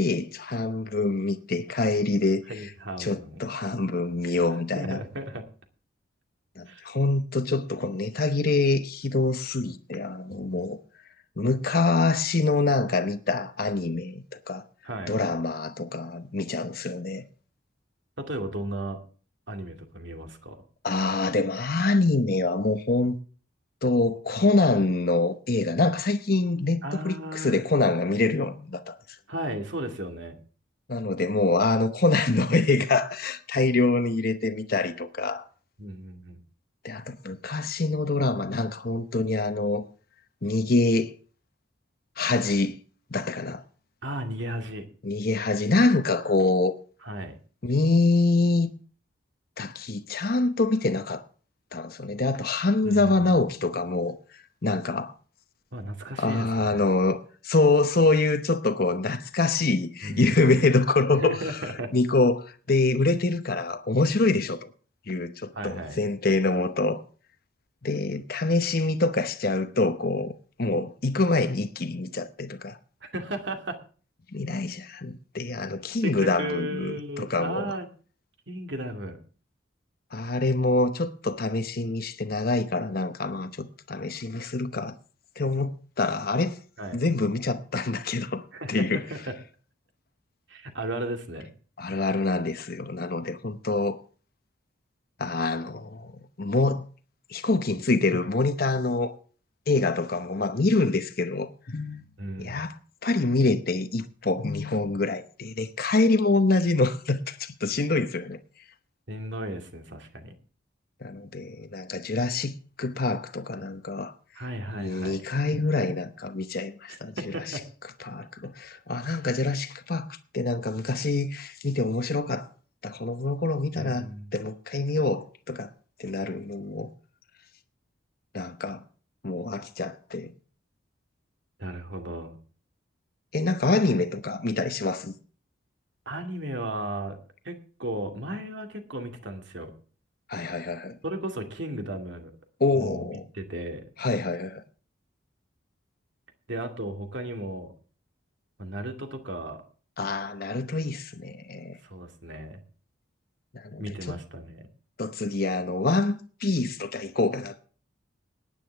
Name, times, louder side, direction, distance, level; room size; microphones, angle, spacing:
voice 1, 0.0-2.7 3.0-5.0 6.6-10.8 11.4-14.6 15.1-17.2 20.8-23.2 23.8-29.0 30.9-35.4 36.8-39.9 40.4-41.1 42.2-42.8 43.1-43.6 45.0-46.8 47.6-48.7 49.6-51.2 51.7-54.2 54.6-55.1 56.2-61.4 61.9-64.7 65.1-67.0 67.8-72.8 74.3-77.7 80.1-84.9 85.4-86.6 86.9-89.0 91.8-94.0 95.2-96.1 96.4-96.9 97.3-99.2 99.7-102.0 102.4-102.7 103.0-108.4 111.0-114.1 114.7-117.1 118.0-120.1 120.3-122.5 122.8-124.1 124.3-125.7 126.0-126.9 128.3-128.8 129.2-130.3 133.3-135.1 140.3-141.0 142.6-143.2 144.0-144.6 150.0-151.8 153.5-154.2 155.0-157.7, left 3 dB, 50° left, 0.9 m, -25 dB
voice 2, 2.5-3.4 4.8-5.4 6.7-6.8 10.3-10.5 14.8-15.1 18.2-19.0 19.5-20.6 26.8-27.6 29.3-30.4 35.8-36.4 44.0-44.8 47.0-47.4 52.8-53.4 55.7-56.8 60.0-60.5 61.1-61.9 65.5-66.0 73.0-73.8 76.0-77.9 78.5-79.2 86.8-87.0 88.5-89.3 90.5-91.5 102.2-102.6 109.1-110.4 114.4-115.2 116.9-117.7 123.8-124.3 131.6-132.4 136.1-137.2 137.4-139.7 141.0-142.3 142.7-143.8 146.5-147.7 148.6-149.6 151.8-152.6 153.8-154.7, right 1 dB, 65° right, 2.4 m, -35 dB
19.0 x 9.9 x 3.5 m
head